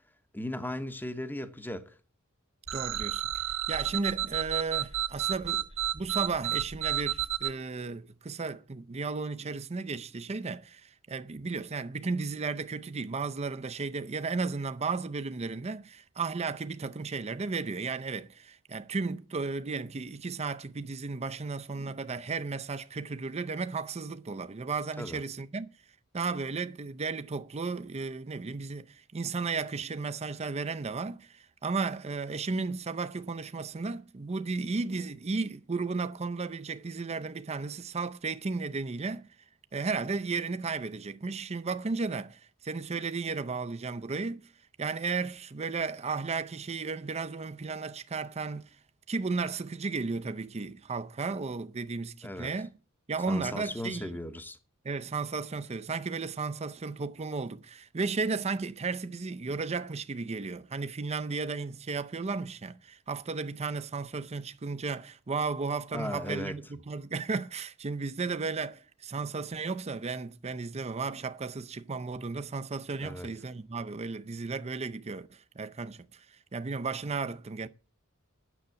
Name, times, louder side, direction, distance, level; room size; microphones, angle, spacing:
voice 1, 0.3-2.0 25.0-25.2 52.2-52.5 53.3-54.6 65.9-66.6 73.0-73.3, left 1 dB, 10° left, 0.9 m, -37 dB
voice 2, 2.7-5.7 5.9-25.7 26.1-39.3 39.7-44.5 44.8-48.7 49.1-52.7 53.1-54.2 54.8-76.2 76.5-77.7, right 4 dB, 30° right, 0.5 m, -34 dB
sound 1, 2.7-7.5, right 10 dB, 65° right, 1.9 m, -31 dB
9.3 x 6.7 x 8.1 m
head